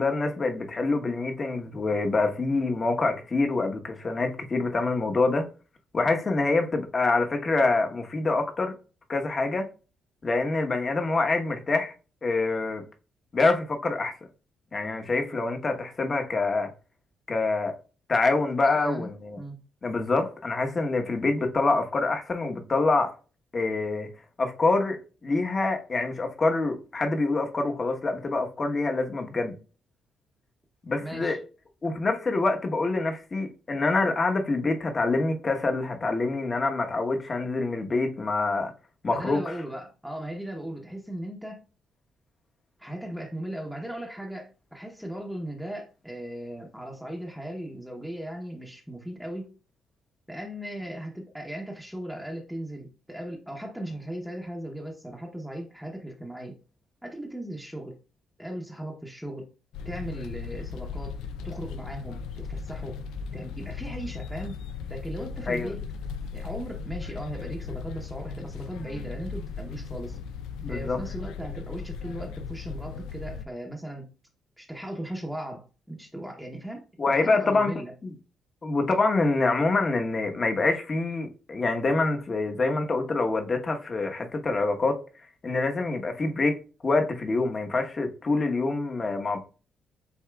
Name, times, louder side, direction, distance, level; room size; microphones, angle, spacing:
voice 1, 0.0-5.5 5.9-8.7 9.1-9.7 10.2-11.9 12.2-12.8 13.3-14.1 14.7-16.7 17.3-17.7 18.1-19.4 19.8-23.1 23.5-24.1 24.4-29.5 30.9-31.4 31.8-38.7 39.0-39.5 65.5-65.7 70.6-71.0 77.0-77.7 78.0-78.1 78.6-85.0 85.4-86.6 86.8-89.4, left 3 dB, 35° left, 1.1 m, -26 dB
voice 2, 18.6-19.1 19.4-19.6 31.0-31.4 39.1-41.6 42.8-49.6 50.3-56.6 57.0-58.0 58.4-59.5 59.8-63.0 63.3-64.6 64.9-65.9 66.3-70.2 70.7-74.1 74.6-77.9, right 1 dB, ahead, 0.9 m, -37 dB
sound 1, 59.7-73.4, left 5 dB, 90° left, 0.4 m, -37 dB
8.2 x 2.8 x 2.3 m
cardioid pair, 90°, 0 cm